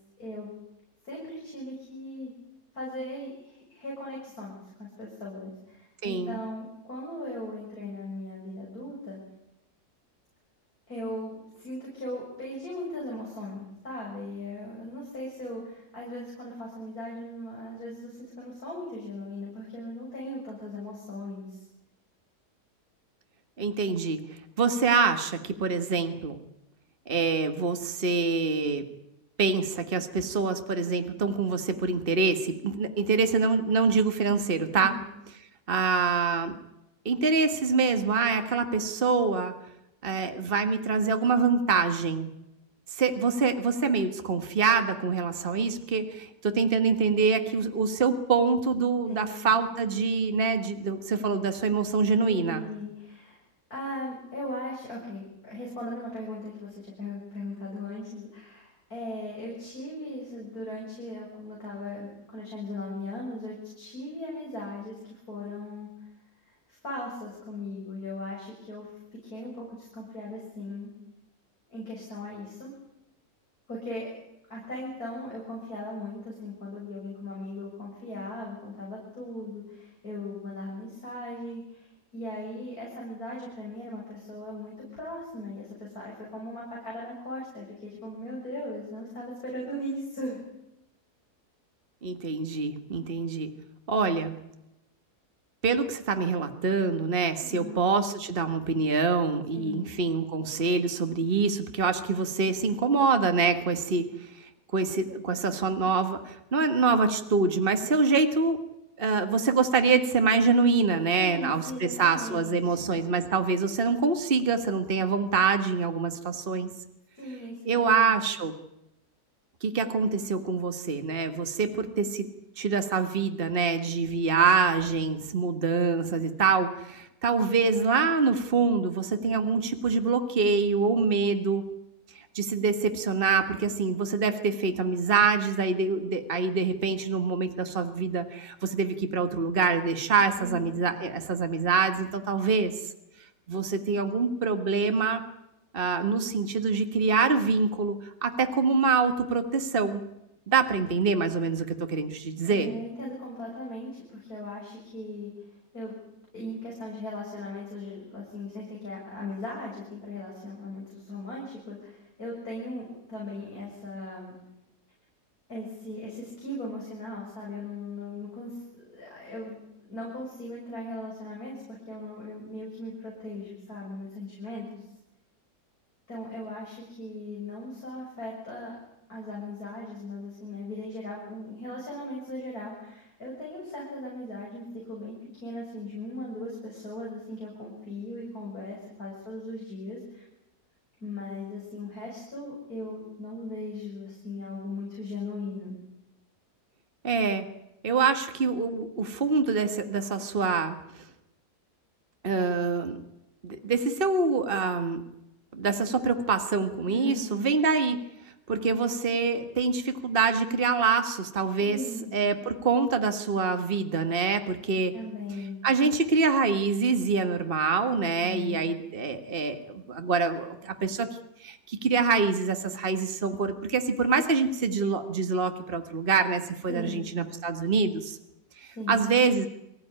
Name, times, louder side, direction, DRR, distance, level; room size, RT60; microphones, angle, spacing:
voice 1, 0.2-0.5 1.0-2.3 2.7-9.2 10.9-21.6 34.7-35.0 49.1-49.6 52.3-53.4 53.7-65.9 66.5-70.9 71.7-72.7 73.7-74.1 74.5-90.4 97.4-97.8 99.5-99.9 111.1-112.8 117.2-118.1 140.4-140.8 152.4-155.3 155.7-156.0 156.3-164.4 165.5-169.6 169.9-174.9 176.1-178.8 179.1-190.3 191.0-195.8 206.9-207.3 211.6-212.1 214.9-215.6 218.2-218.6 226.7-227.1 228.6-229.0, left 1 dB, 65° left, -3 dB, 7.0 m, -38 dB
voice 2, 6.0-6.4 23.6-24.2 24.6-26.4 27.1-28.9 29.4-34.9 35.7-36.6 37.1-39.5 40.0-42.3 42.9-52.6 92.0-93.5 93.9-94.3 95.6-108.6 109.0-116.7 117.7-118.5 119.6-122.3 122.6-131.6 132.2-142.7 143.5-145.2 145.7-150.0 150.5-152.7 197.0-197.4 197.8-201.0 202.2-203.0 203.4-205.0 205.5-208.0 208.5-211.8 212.1-214.9 215.6-221.1 221.4-228.2 228.6-229.5, right 4 dB, 35° right, 8 dB, 1.8 m, -25 dB
24.5 x 16.0 x 9.8 m, 0.88 s
omnidirectional pair, 1.7 m